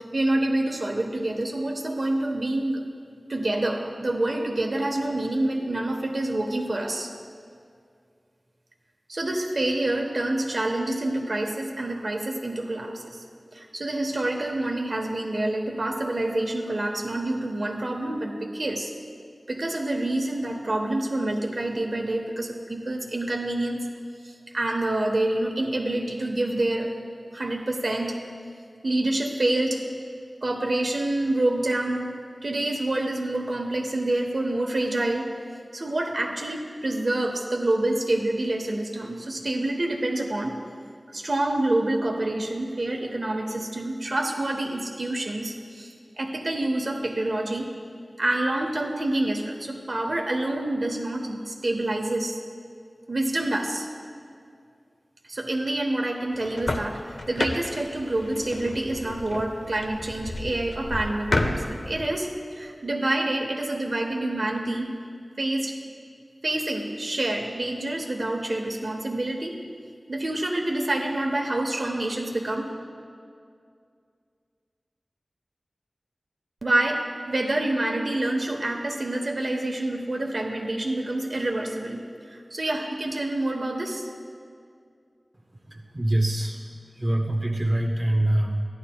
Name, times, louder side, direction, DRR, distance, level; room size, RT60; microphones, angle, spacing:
voice 1, 0.0-2.8 3.3-7.1 9.1-13.2 13.5-18.9 19.5-23.8 24.2-26.9 27.3-28.1 28.8-29.8 30.4-32.1 32.4-35.3 35.7-40.5 41.1-47.7 48.2-52.4 53.1-53.9 55.3-64.9 65.4-65.7 66.4-69.6 70.1-72.7 76.6-84.1, right 1 dB, 65° right, 2 dB, 1.1 m, -27 dB
sound 1, 56.3-62.1, left 2 dB, 85° left, 0.6 m, -31 dB
voice 2, 85.7-86.6 86.9-88.6, right 1 dB, 35° right, 1 dB, 0.6 m, -24 dB
14.5 x 10.5 x 2.3 m, 2.3 s
wide cardioid pair, 70°, 0 cm